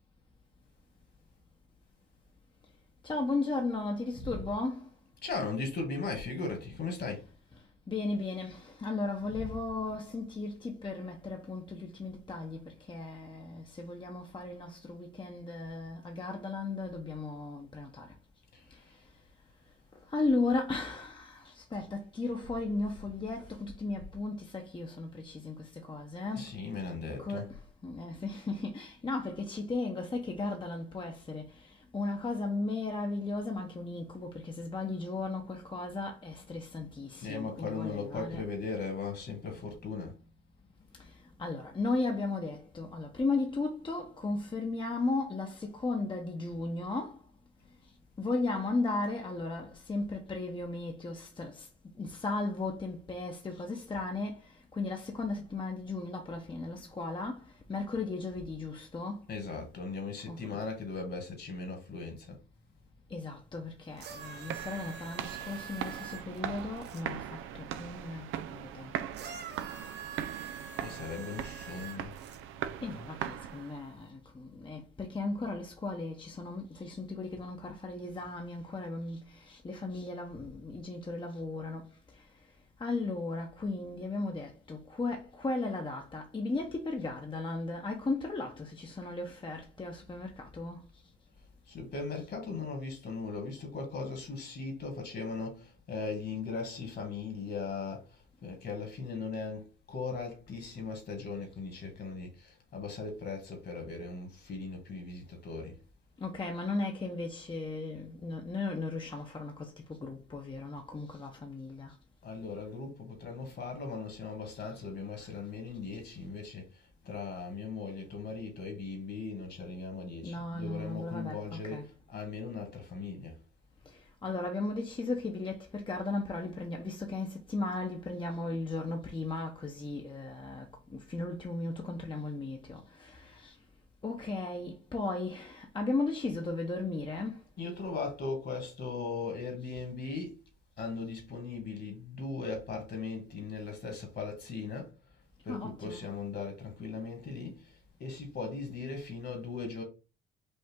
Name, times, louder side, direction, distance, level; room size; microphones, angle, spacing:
voice 1, 3.0-4.9 7.5-18.1 18.7-19.0 19.9-26.6 27.2-38.7 41.0-47.3 48.2-51.7 52.0-59.3 60.3-60.6 63.1-69.0 72.8-82.3 82.8-90.8 92.1-92.2 106.2-112.0 114.4-114.7 115.2-115.3 116.1-116.2 120.2-121.9 123.8-133.6 134.0-137.4 145.5-146.1, left 3 dB, 25° left, 0.9 m, -36 dB
voice 2, 5.2-7.3 9.3-9.5 18.5-18.9 26.3-27.5 37.2-40.2 59.3-62.4 70.8-72.1 91.7-105.8 112.2-123.4 137.6-140.4 140.8-145.0 145.4-149.8, left 4 dB, 55° left, 2.1 m, -38 dB
sound 1, 63.9-74.0, right 10 dB, 90° right, 0.5 m, -40 dB
sound 2, 64.0-67.0 69.1-72.4 73.3-73.4, right 7 dB, 60° right, 1.0 m, -45 dB
5.3 x 2.7 x 3.6 m
cardioid pair, 90°, 20 cm